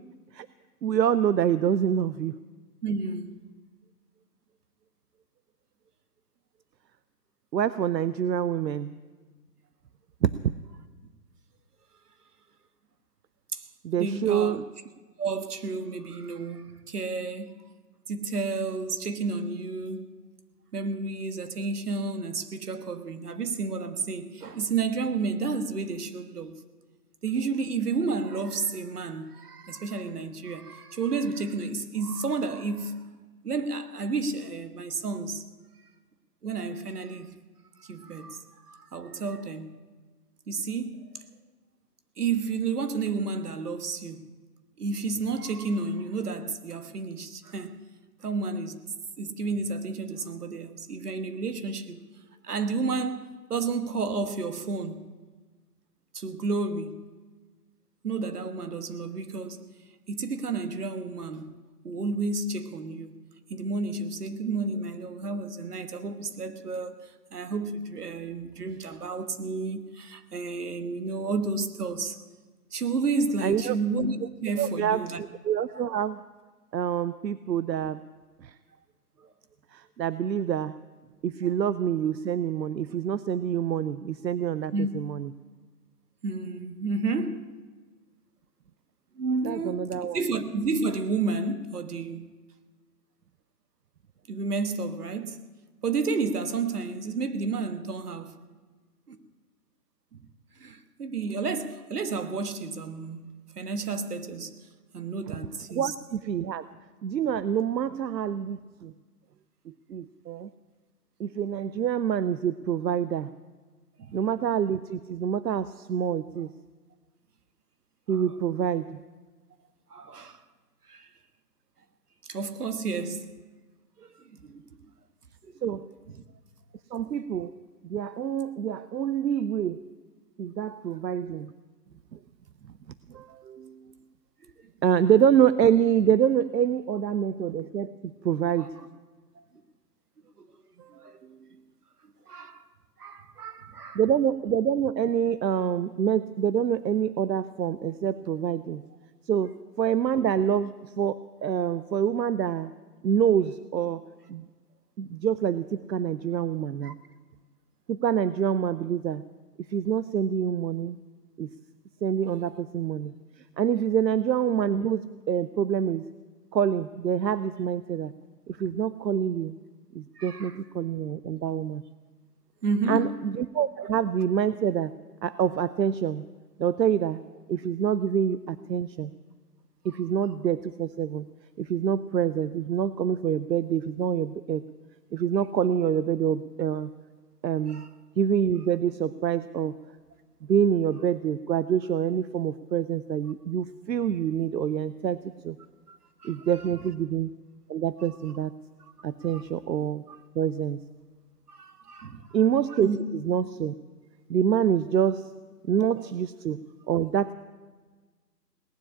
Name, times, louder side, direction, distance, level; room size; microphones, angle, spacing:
voice 1, 0.8-2.3 7.5-8.9 10.2-10.5 13.8-14.6 73.4-73.8 74.6-76.2 76.7-78.0 78.4-78.5 79.7-80.8 81.2-85.3 89.4-90.2 105.7-106.7 107.0-108.9 109.7-110.5 111.2-113.3 114.1-116.5 118.1-119.0 125.6-125.9 126.9-127.5 127.8-129.8 130.4-131.5 132.1-132.2 133.1-133.9 134.8-138.8 140.8-141.4 143.9-148.8 149.3-152.7 153.0-154.0 154.3-154.5 155.0-157.0 157.9-159.2 159.7-161.0 161.4-161.5 162.0-163.1 163.6-166.1 166.5-168.1 168.5-169.6 169.9-171.8 172.9-174.9 175.2-176.2 176.6-177.2 177.5-179.1 179.8-181.3 181.6-184.6 185.1-186.9 187.4-187.8 188.2-189.8 190.4-195.6 196.2-197.3 197.7-198.5 199.0-200.8 202.3-203.8 204.3-205.3 205.6-207.3, right 9 dB, 80° right, 0.7 m, -26 dB
voice 2, 2.8-3.3 13.5-13.6 14.0-14.6 15.2-17.6 18.1-20.1 20.7-26.5 27.2-33.0 33.4-35.4 36.4-37.3 37.8-39.7 40.5-41.3 42.2-44.3 44.8-47.8 48.2-48.8 49.2-52.1 52.4-55.0 56.1-57.0 58.0-59.6 60.1-61.5 61.8-63.1 63.5-72.2 72.7-74.2 74.4-75.2 79.2-79.3 84.7-84.9 86.2-87.5 89.1-92.3 94.3-95.4 95.8-98.4 99.1-99.2 100.1-100.2 100.6-104.6 104.9-105.9 106.6-106.7 114.0-114.2 118.1-118.2 119.9-120.4 120.9-121.1 122.3-123.4 124.0-124.6 125.4-125.5 134.4-134.7 138.6-138.7 139.3-139.4 140.4-140.5 140.9-141.1 142.3-142.6 143.0-144.0 156.8-156.9 170.2-170.6 172.6-173.2 187.7-187.9 195.9-196.7 199.2-199.4 201.5-202.2 202.8-203.0, right 4 dB, 65° right, 1.4 m, -31 dB
18.0 x 7.5 x 9.8 m
hypercardioid pair, 165°, 50 cm